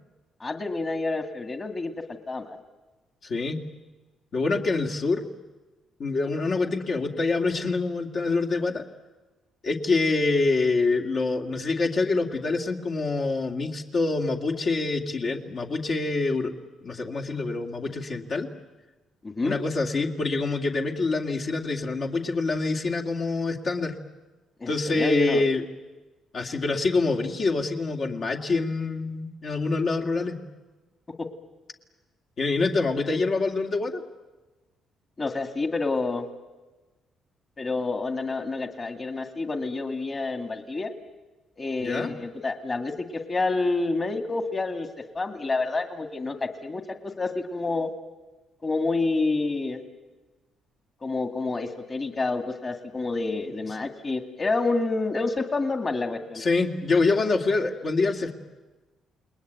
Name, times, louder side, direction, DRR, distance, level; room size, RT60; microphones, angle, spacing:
voice 1, 0.4-1.9 2.3-2.6 19.2-19.6 24.6-25.6 31.2-31.3 35.2-36.3 37.6-40.9 41.6-44.9 45.1-47.9 48.6-49.8 51.0-56.4, left 3 dB, 30° left, 7 dB, 2.3 m, -28 dB
voice 2, 3.2-3.6 4.3-5.3 6.0-8.8 9.6-16.5 16.8-18.5 19.4-24.0 24.7-25.6 26.3-30.4 32.4-34.0 41.8-42.1 56.3-58.3, left 3 dB, 50° left, 1 dB, 2.2 m, -26 dB
29.0 x 20.5 x 9.2 m, 1.2 s
cardioid pair, 100°, 0 cm